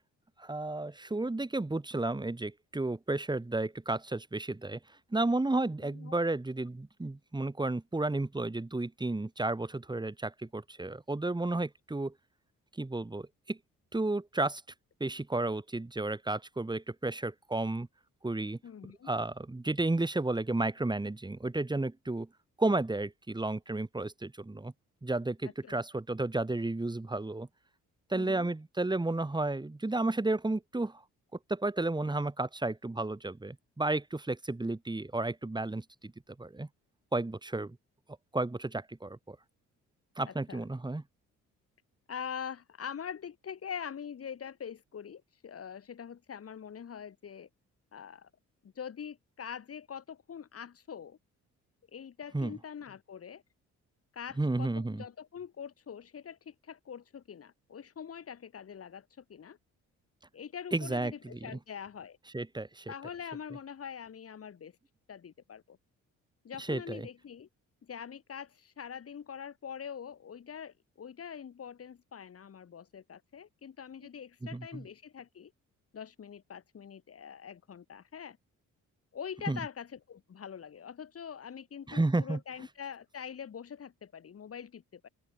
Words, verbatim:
আ শুরুর দিকে বুঝছিলাম এই যে একটু প্রেশার দেয়, একটু কাজ-টাজ বেশি দেয়। না মনে হয় একবারে যদি উম মনে করেন পুরান এমপ্লয়ি যে দুই, তিন, চার বছর ধরে চাকরি করছে, ওদের মনে হয় একটু কি বলবো? একটু ট্রাস্ট বেশি করা উচিত যে ওরা কাজ করবে, একটু প্রেশার কম করি। হুম, হুম। আ যেটা ইংলিশে বলে আরকি মাইক্রো ম্যানেজিং ওইটার যেন একটু কমায় দেয় আরকি লং টার্ম এমপ্লয়িজ দের জন্য। যাদেরকে একটু আচ্ছা। ট্রাস্ট করতে অথবা যাদের রিভিউজ ভালো। হুম, তাইলে হুম। আমি তাইলে মনে হয় যদি আমার সাথে এরকম একটু করতে পারে তাহলে মনে হয় আমার কাজটা আরেকটু ভালো যাবে। বা আরেকটু ফ্লেক্সিবিলিটি ওরা একটু ব্যালেন্স যদি দিতে পারে। কয়েক বছর অ কয়েক বছর চাকরি করার পর। আপনার কি আচ্ছা। মনে হয়? আহ আমার দিক থেকে আমি যেটা ফেস করি আ সেটা হচ্ছে আমার মনে হয় যে আ যদি কাজে কতক্ষণ আছো এইটা হুম, চিন্তা না করে কাজ হুম, কত হুম, হুম। যতক্ষণ করছো সেটা ঠিকঠাক করছো কিনা, ওই সময়টাকে কাজে লাগাচ্ছ কিনা, এইটার উপরে যদি এক্সাক্টলি প্রেশার দেয়া হয়, সেটাই, সেটাই, তাহলে আমার সেটাই, মনে হয় আমি আমার বেস্টটা দিতে পারব। যখন আমি সেটাই। দেখি যে আমি কাজ সারাদিন করার পরেও ওইটা ওইটা ইম্পোর্টেন্স পায় না আমার বসের কাছে। কিন্তু আমি যদি হুম, এক্সট্রা টাইম হুম, বেশি থাকি দশ মিনিট, পাঁচ মিনিট, অ্যা এক ঘন্টা, হ্যাঁ? ওইটা হুম। তার কাছে খুব ভালো লাগে। অথচ আমি কিন্তু পুরো টাইমটা চাইলে বসে থাকতে পারি, মোবাইল টিপতে পারি।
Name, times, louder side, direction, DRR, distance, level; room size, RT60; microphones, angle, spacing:
voice 1, 0.4-4.8 5.1-12.1 12.8-13.6 13.9-14.6 15.0-17.9 18.2-18.6 19.1-22.3 22.6-24.7 25.0-27.5 28.1-31.0 31.5-36.1 36.4-36.7 37.1-37.8 38.3-39.4 40.2-41.0 52.3-52.5 54.4-55.0 60.7-61.1 62.3-62.9 66.6-67.1 74.5-74.8 79.5-79.6 81.9-82.4, right 2 dB, 15° right, 3.6 m, -32 dB
voice 2, 5.8-6.2 18.6-19.1 25.6-25.8 28.1-28.5 40.3-40.6 42.1-47.5 47.9-48.3 48.6-51.2 51.9-53.4 54.1-59.6 60.3-62.2 62.9-64.7 65.1-65.8 66.4-67.5 67.8-75.5 75.9-78.4 79.1-85.1, left 7 dB, 50° left, 5.3 m, -44 dB
open air
cardioid pair, 90°, 30 cm